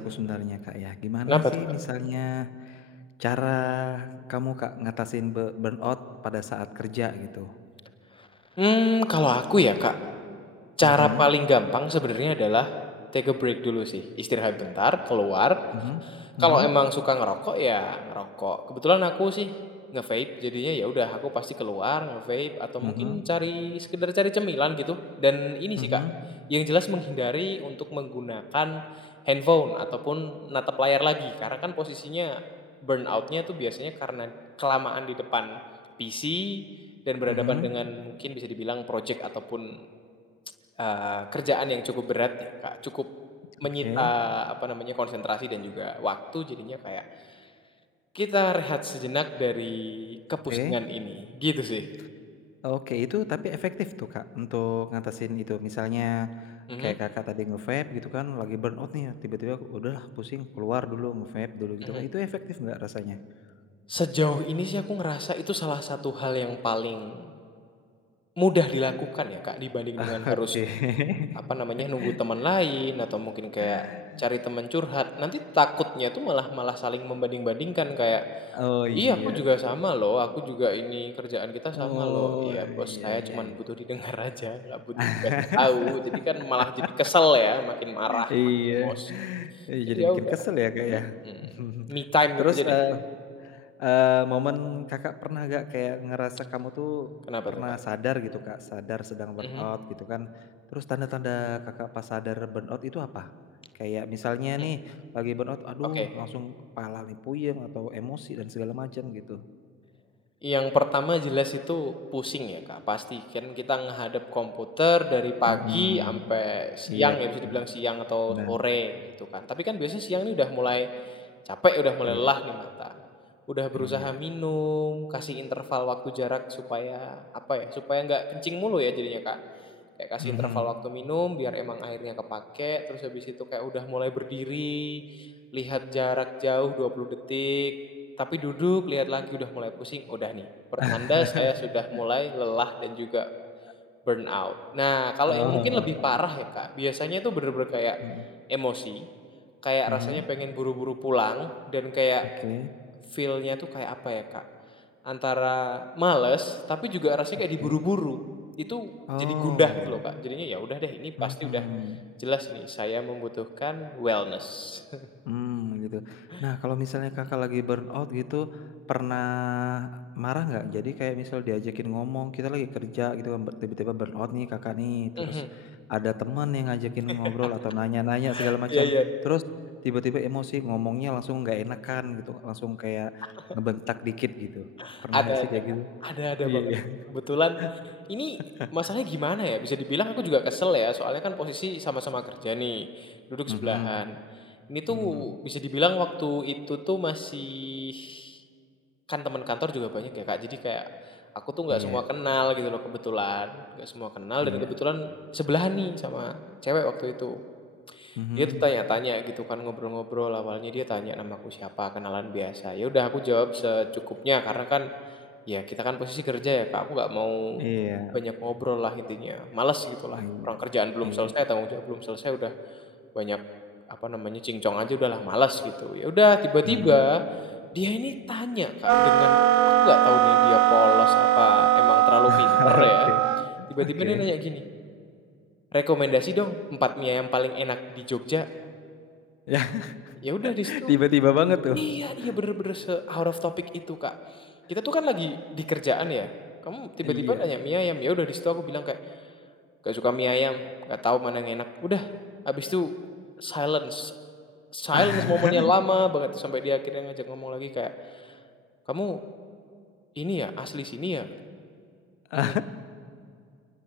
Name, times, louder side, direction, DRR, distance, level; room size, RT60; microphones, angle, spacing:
voice 1, 0.0-2.9 3.2-7.5 10.8-11.3 15.7-16.0 16.4-16.7 22.8-23.2 25.8-26.1 37.3-37.7 43.8-44.1 50.5-50.8 52.6-63.2 70.0-71.4 72.0-72.2 73.6-74.3 78.5-79.4 81.7-83.6 85.0-85.9 86.8-86.9 88.1-91.9 92.4-93.0 93.4-97.1 97.5-100.3 100.7-103.3 103.8-109.4 115.5-116.3 116.9-117.2 117.4-117.6 118.3-118.6 122.0-122.3 123.8-124.2 130.2-130.7 140.8-141.5 145.3-146.2 148.0-148.2 149.9-150.2 152.4-152.7 157.6-157.8 159.1-159.8 161.2-162.0 165.3-169.9 170.2-178.9 179.2-179.4 179.8-183.3 183.5-184.6 185.0-187.0 187.6-187.7 188.6-188.7 193.5-194.0 194.9-195.2 201.7-202.0 204.4-204.7 208.2-208.6 217.6-218.1 220.1-220.5 221.0-221.3 226.7-227.1 232.3-233.2 233.6-234.3 239.5-240.1 240.4-241.9 242.2-242.4 247.0-247.5 254.9-255.7 262.3-262.6, left 12 dB, 75° left, 17 dB, 0.9 m, -30 dB
voice 2, 8.6-10.0 10.8-12.8 13.1-15.6 16.0-16.1 16.4-19.5 19.9-26.0 26.5-28.8 29.2-32.4 32.8-34.3 34.6-35.6 36.0-36.6 37.1-39.8 40.8-43.1 43.6-47.0 48.1-51.9 56.7-56.9 61.8-62.0 63.9-67.3 68.4-70.5 71.5-73.9 74.2-78.2 78.9-85.0 85.2-86.0 86.3-86.7 87.0-88.3 88.8-89.1 89.9-90.4 90.9-91.0 91.5-91.6 91.9-92.6 97.3-97.8 99.4-99.7 104.6-104.7 105.9-106.1 110.4-119.0 119.3-121.2 121.6-122.9 123.5-126.4 126.7-127.2 127.5-129.4 130.0-133.3 133.5-135.3 135.5-137.7 138.2-140.5 140.7-143.3 144.1-148.0 148.5-149.1 149.6-152.3 153.1-154.4 155.0-158.2 158.6-158.9 159.2-161.7 162.2-165.1 166.3-166.4 175.2-175.5 178.3-179.0 184.8-185.5 186.0-186.6 187.3-187.6 188.1-188.4 188.7-194.1 194.7-198.4 199.1-200.8 201.5-207.4 208.0-213.9 214.2-214.9 215.5-217.6 218.1-222.5 223.1-223.4 224.0-227.2 227.7-229.4 229.8-233.1 233.7-234.6 235.7-238.5 240.2-240.9 241.7-243.5 243.9-244.1 244.7-246.3 246.6-249.0 249.8-252.1 252.4-253.0 253.4-254.1 254.7-257.9 258.9-259.2 260.2-261.3 262.3-262.5, left 3 dB, 15° left, 11 dB, 1.7 m, -27 dB
sound 1, 228.8-233.5, right 14 dB, 55° right, 0.9 m, -19 dB
29.5 x 23.0 x 7.7 m, 2.3 s
figure-of-eight pair, 45°, 35 cm